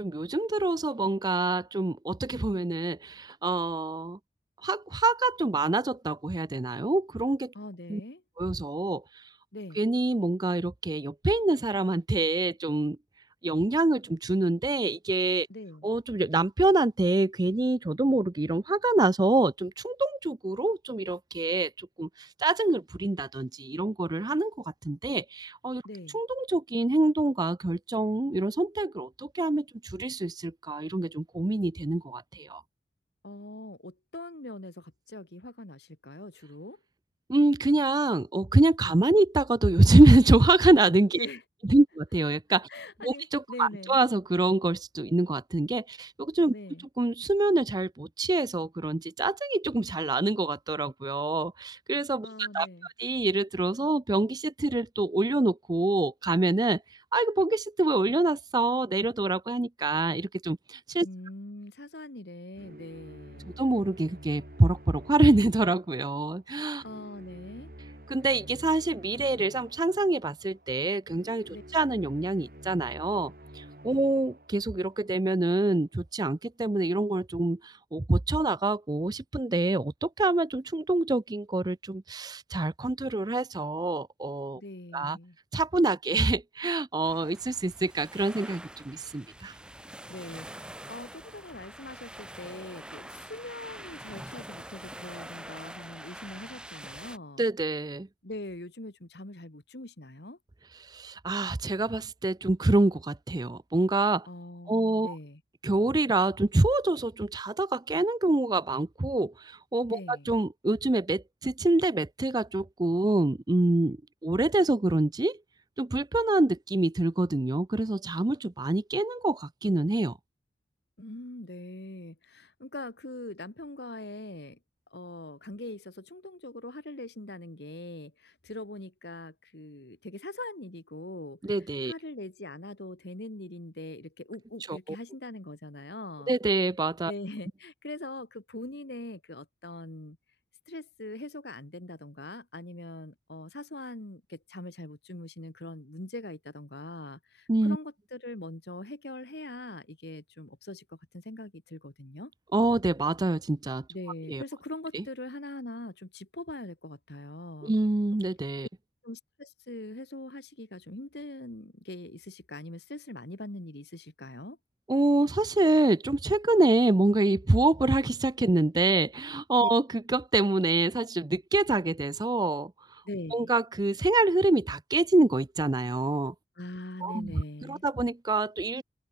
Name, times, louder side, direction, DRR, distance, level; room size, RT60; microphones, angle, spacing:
voice 1, 0.0-4.2 4.6-7.5 7.9-8.0 8.4-9.2 9.7-13.0 13.4-15.5 15.8-24.5 24.8-25.8 26.1-32.6 37.3-41.3 41.7-42.7 43.0-46.5 47.0-52.7 53.0-56.8 57.1-61.1 63.6-66.8 68.1-84.6 84.9-85.2 85.5-89.5 97.4-98.1 100.8-104.3 104.7-105.1 105.6-114.0 114.2-115.4 115.8-120.1 131.4-131.9 134.7-134.8 136.3-137.1 147.5-147.8 152.5-153.8 154.3-154.4 154.9-155.0 157.6-158.7 164.9-169.8 170.1-172.7 173.3-176.3 177.0-177.3 177.7-178.8, right 2 dB, 25° right, 0.5 m, -26 dB
voice 2, 7.5-8.2 9.5-9.8 15.5-15.9 25.8-26.2 33.2-36.8 41.2-41.4 42.7-44.0 46.5-46.8 52.2-52.9 61.0-63.5 66.8-67.7 71.5-71.6 73.9-74.2 84.6-85.4 90.1-97.4 98.2-100.4 104.3-105.4 109.9-110.3 121.0-124.6 124.9-131.4 131.8-136.4 137.1-140.2 140.7-152.3 153.9-157.7 159.0-164.6 169.6-169.7 173.0-173.5 176.6-177.8, left 2 dB, 70° left, 2.2 m, -42 dB
sound 1, 62.5-75.6, right 1 dB, 55° right, 7.0 m, -49 dB
sound 2, 87.0-97.2, right 1 dB, 5° right, 4.2 m, -45 dB
open air
head